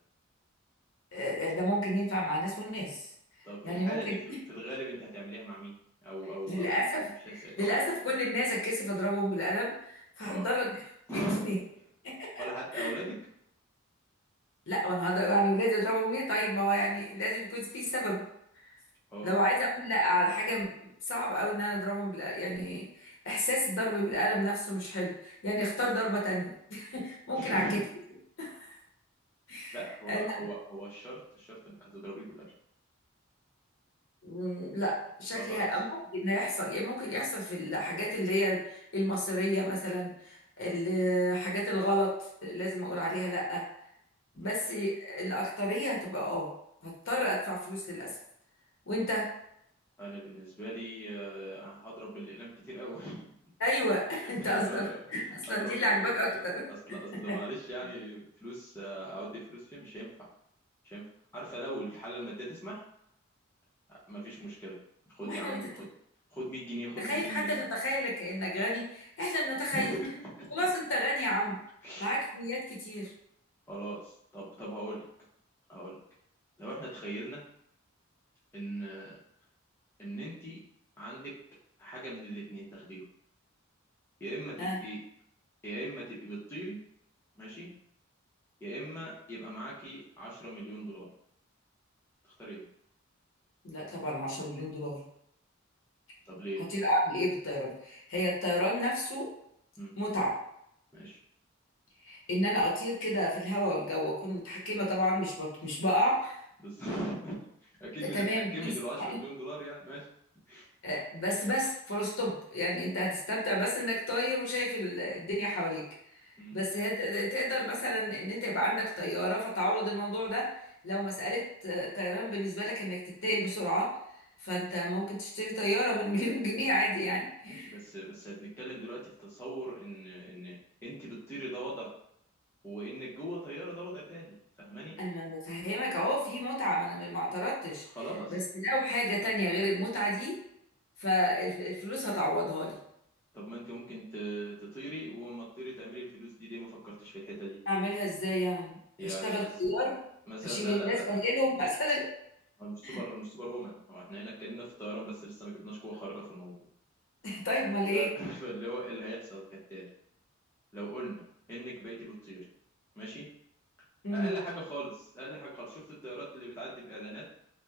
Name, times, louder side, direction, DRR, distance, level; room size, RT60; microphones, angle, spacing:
voice 1, 1.1-3.1 3.6-4.2 6.5-10.7 11.1-11.5 12.0-12.4 12.7-12.9 14.7-18.2 19.2-27.8 28.4-28.5 29.5-29.8 30.1-30.3 34.2-35.8 36.1-42.1 42.4-43.6 44.4-46.5 46.8-48.2 48.9-49.3 53.6-54.9 55.1-56.6 57.3-57.4 65.2-65.6 67.0-69.9 70.5-71.6 72.0-73.1 84.6-84.8 93.6-95.0 96.7-99.3 100.0-100.3 102.0-106.4 108.1-108.7 110.8-115.8 116.5-120.5 120.8-123.9 124.4-127.8 135.0-137.8 138.3-140.4 141.0-142.8 147.7-149.9 150.4-152.1 152.8-153.0 157.2-158.1 164.0-164.3, equal, 70° left, -3 dB, 0.8 m, -31 dB
voice 2, 3.4-5.7 6.0-6.8 7.3-7.7 10.2-10.4 11.1-11.4 12.4-13.2 19.1-19.4 27.3-27.8 29.7-32.5 35.3-35.7 44.3-44.6 50.0-53.2 54.2-60.1 60.9-61.1 61.3-62.8 64.1-64.8 65.1-65.9 66.3-67.6 69.7-70.5 71.8-72.2 73.7-75.1 75.7-76.0 76.6-77.4 78.5-79.2 80.0-80.6 81.0-81.4 81.8-83.0 84.2-85.0 85.6-86.8 87.4-87.7 88.6-91.1 92.2-92.6 96.3-96.6 99.8-99.9 100.9-101.2 106.6-110.0 110.5-110.7 116.4-116.6 127.5-131.9 132.6-135.0 137.9-138.4 143.3-147.6 149.0-149.5 150.3-151.2 152.6-156.6 157.9-159.9 160.7-161.2 161.5-162.5 163.0-163.3 164.1-167.2, right 1 dB, 10° left, -7 dB, 0.6 m, -40 dB
2.8 x 2.1 x 2.3 m, 0.73 s
head